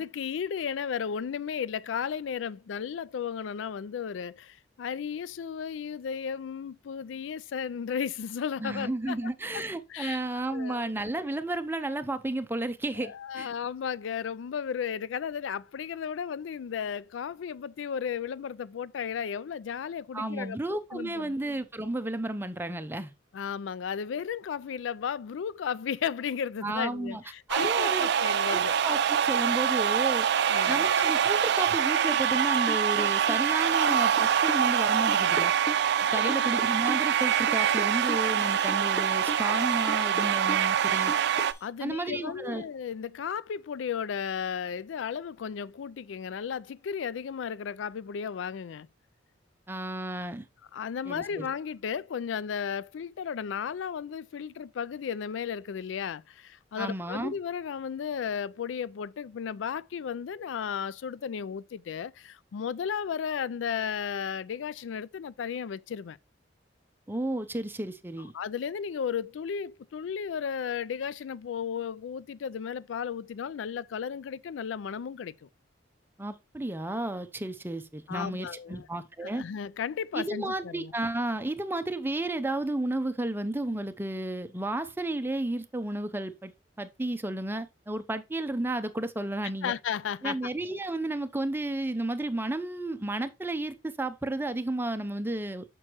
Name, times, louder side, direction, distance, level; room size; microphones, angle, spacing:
voice 1, 0.0-9.2 9.5-9.6 9.9-10.2 10.5-10.9 13.0-20.6 20.9-21.4 23.3-28.8 30.5-30.8 36.2-36.6 41.6-48.9 50.7-66.2 68.3-75.5 78.1-78.9 79.2-80.9 89.6-90.4, left 7 dB, 85° left, 0.4 m, -34 dB
voice 2, 8.6-13.5 20.1-23.1 26.6-27.2 27.5-28.1 28.5-30.3 30.7-35.5 36.1-41.1 41.8-42.6 49.7-50.4 51.1-51.5 56.8-57.3 67.1-68.3 76.2-79.4 80.1-86.5 86.8-89.7 90.2-95.6, right 1 dB, 10° right, 0.5 m, -32 dB
sound 1, 27.5-41.5, right 9 dB, 65° right, 0.4 m, -25 dB
sound 2, 32.1-41.6, equal, 15° left, 0.8 m, -39 dB
6.4 x 6.1 x 2.9 m
head